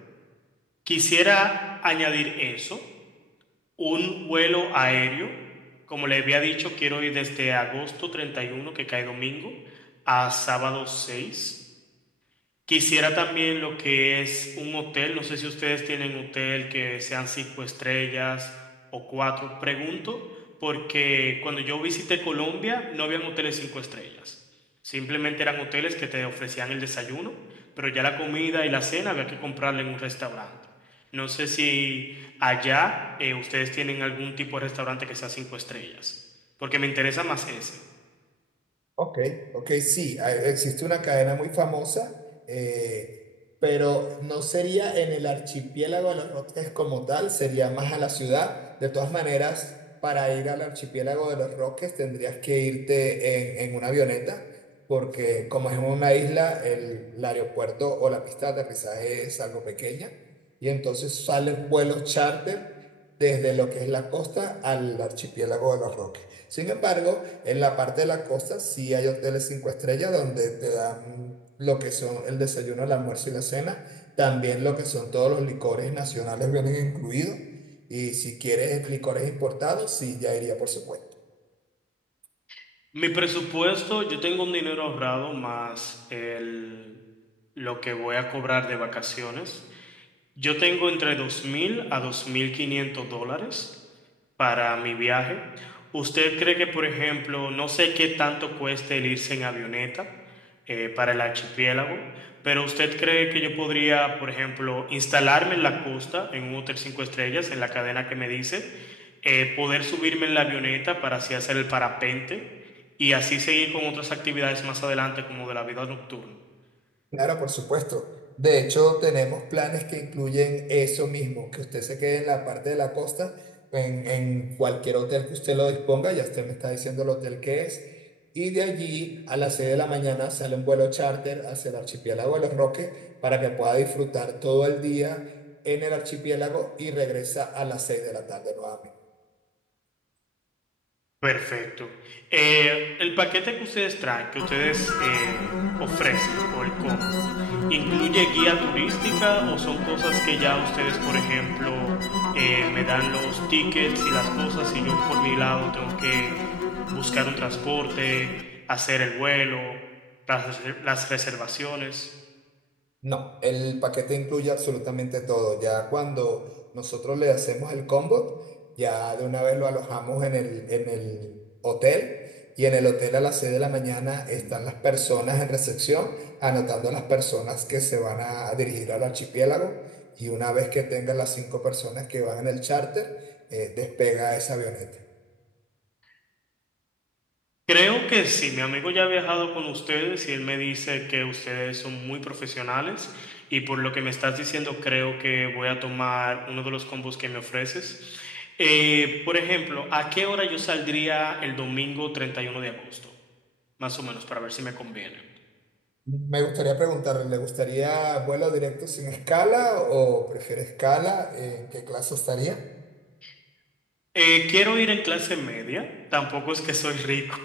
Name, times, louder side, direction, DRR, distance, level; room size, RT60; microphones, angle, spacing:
voice 1, 0.9-1.5 1.8-2.8 3.8-5.3 5.9-9.5 10.1-11.5 12.7-18.5 19.1-20.2 20.6-24.3 24.8-27.3 27.8-30.5 31.1-32.9 33.2-36.1 36.6-37.7 82.5-82.6 82.9-87.0 87.6-90.0 90.4-93.7 94.4-100.0 100.7-112.4 113.0-116.3 141.2-145.5 145.8-156.6 156.9-159.8 160.3-162.1 187.7-203.0 203.8-205.2 213.2-213.3 214.1-217.4, left 1 dB, 5° left, 4 dB, 0.6 m, -26 dB
voice 2, 39.0-42.1 42.5-43.1 43.6-49.7 50.0-54.4 54.9-60.1 60.6-62.6 63.2-71.3 71.6-77.4 77.9-81.0 117.1-118.1 118.4-123.3 123.7-127.8 128.4-132.9 133.2-135.2 135.6-138.8 163.0-168.3 168.8-171.4 171.6-172.1 172.6-179.7 180.2-183.1 183.5-184.9 206.1-212.6, right 3 dB, 25° right, 10 dB, 0.3 m, -26 dB
sound 1, 144.4-158.4, left 6 dB, 65° left, 0.3 m, -27 dB
11.0 x 7.5 x 4.1 m, 1.5 s
head